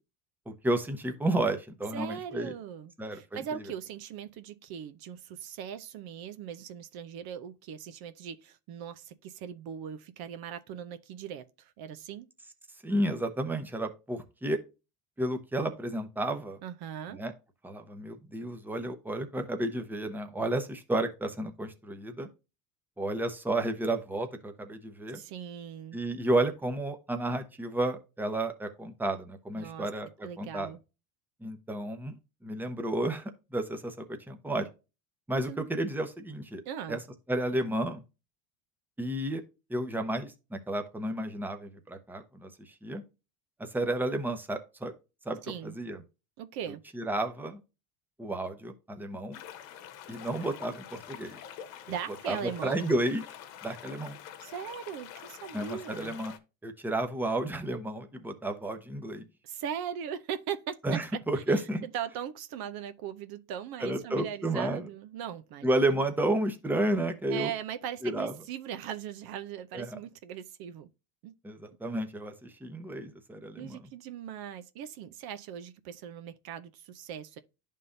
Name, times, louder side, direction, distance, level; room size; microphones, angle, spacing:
voice 1, 0.5-2.5 3.0-3.6 12.8-14.6 15.2-16.6 17.1-17.3 17.6-22.3 23.0-25.2 25.9-30.7 31.4-32.2 32.4-34.7 35.3-36.6 36.9-37.0 37.3-38.0 39.0-39.4 39.7-43.0 43.6-44.9 45.3-46.0 46.9-47.6 48.2-49.4 50.1-51.4 52.3-53.2 53.6-54.2 55.5-56.3 56.6-59.2 60.8-61.8 63.8-64.9 65.6-67.5 68.0-68.3 69.7-70.0 71.4-73.8, right 1 dB, 5° right, 0.8 m, -32 dB
voice 2, 1.9-12.3 16.6-17.2 25.1-26.0 29.6-29.9 30.2-30.8 35.5-35.7 36.6-37.0 45.4-45.8 46.4-46.8 51.9-52.8 54.4-56.2 59.4-61.0 61.3-61.4 61.8-66.0 67.3-70.9 71.2-71.3 73.6-77.4, right 9 dB, 60° right, 0.7 m, -39 dB
sound 1, 49.3-56.4, left 10 dB, 75° left, 1.1 m, -46 dB
11.0 x 3.7 x 2.6 m
supercardioid pair, 110°, 43 cm